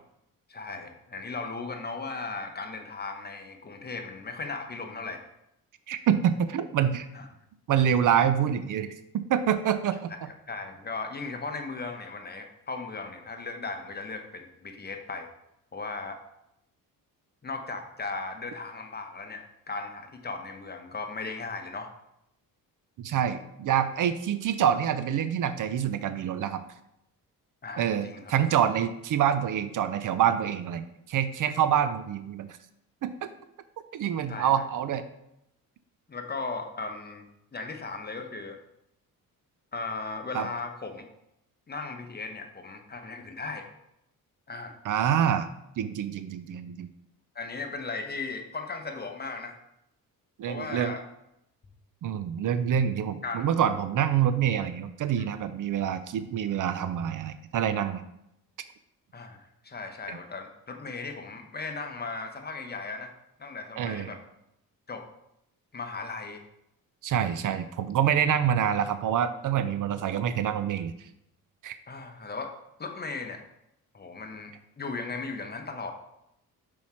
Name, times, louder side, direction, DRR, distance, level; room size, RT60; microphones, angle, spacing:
voice 1, 0.5-5.2 7.1-7.2 10.2-15.3 15.7-16.2 17.4-21.9 27.6-28.3 34.3-34.6 36.1-37.2 37.5-38.6 39.7-41.0 41.7-43.7 44.5-44.8 47.3-49.5 50.5-51.0 53.2-53.5 55.2-55.3 59.1-63.1 63.4-64.2 64.9-65.1 65.7-66.4 71.9-72.5 72.8-73.4 73.9-75.9, left 3 dB, 25° left, 5 dB, 0.9 m, -37 dB
voice 2, 5.9-7.1 7.7-10.1 23.0-26.6 27.8-32.6 33.0-33.3 33.9-35.0 40.3-40.5 44.8-45.5 45.8-46.9 50.4-50.9 52.0-58.0 60.1-60.2 63.8-64.1 67.0-71.1 71.6-71.8, right 9 dB, 60° right, 12 dB, 0.5 m, -26 dB
5.6 x 4.7 x 4.3 m, 0.82 s
cardioid pair, 90°, 36 cm